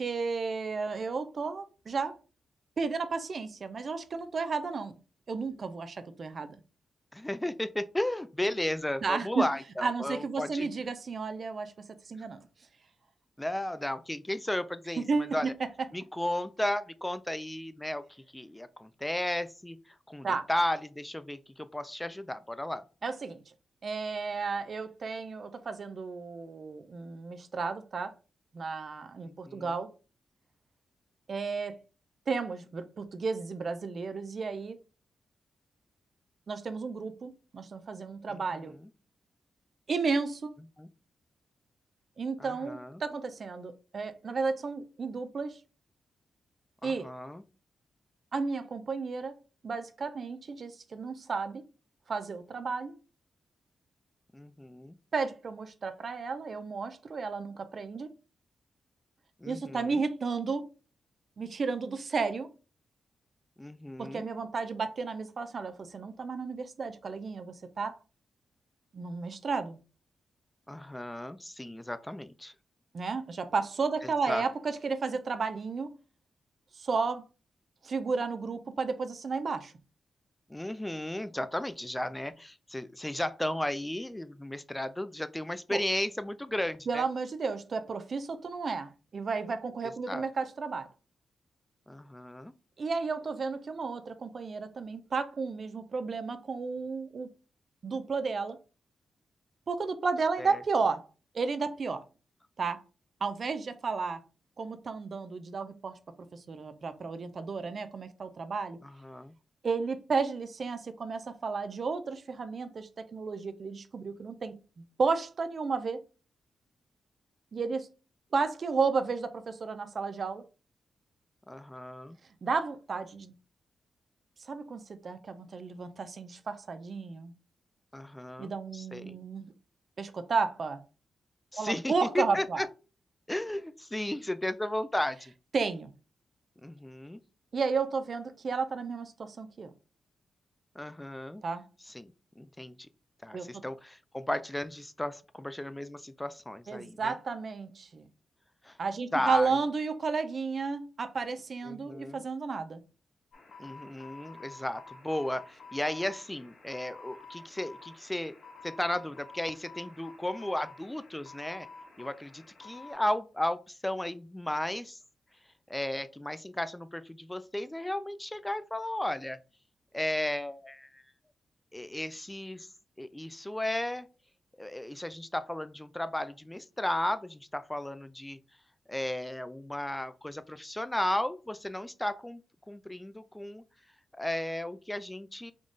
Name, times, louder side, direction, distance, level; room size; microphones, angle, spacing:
voice 1, 0.0-2.2 2.8-5.0 5.3-6.6 9.0-9.5 9.8-11.7 12.1-12.4 15.0-15.7 20.2-20.4 23.0-23.4 23.8-28.1 28.5-29.9 31.3-31.8 32.3-34.8 36.5-38.7 39.9-40.5 42.2-45.6 46.8-47.1 48.3-49.4 49.6-51.6 52.1-52.9 55.1-58.1 59.5-60.7 61.4-62.5 64.0-68.0 68.9-69.8 72.9-75.9 76.7-77.2 77.8-79.7 85.7-85.8 86.9-90.9 92.8-97.3 97.8-98.6 99.7-101.0 101.3-102.0 102.6-102.8 103.2-104.2 104.6-105.9 106.3-108.8 109.6-114.5 115.0-116.0 117.5-117.9 118.3-120.4 122.4-123.3 124.4-127.3 128.4-129.5 130.0-130.8 131.5-132.6 135.5-135.9 137.5-139.7 141.4-141.6 143.3-143.6 146.7-148.0 148.8-152.8, right 4 dB, 55° right, 0.5 m, -33 dB
voice 2, 7.1-10.7 13.4-15.5 15.9-18.1 18.3-19.8 20.1-22.8 29.2-29.7 38.3-38.4 40.8-40.9 42.4-43.0 46.8-47.4 54.3-55.0 59.4-60.0 63.6-64.2 70.7-72.5 74.3-74.4 80.5-87.0 90.1-90.3 91.9-92.5 100.4-100.6 108.8-109.3 121.5-122.2 127.9-129.1 131.5-132.7 133.3-135.3 136.6-137.2 140.8-141.4 141.9-142.8 143.2-147.1 148.6-148.8 149.1-149.6 151.6-152.2 153.6-158.3 158.6-161.7 162.0-165.0 165.7-169.4 169.9-171.0 171.7-172.7 173.0-174.1 174.6-178.4 178.9-182.4 182.7-183.6 184.1-185.5, left 1 dB, 10° left, 0.3 m, -34 dB
sound 1, 153.3-162.9, left 3 dB, 65° left, 1.4 m, -50 dB
3.7 x 2.4 x 3.7 m
cardioid pair, 70°, 0 cm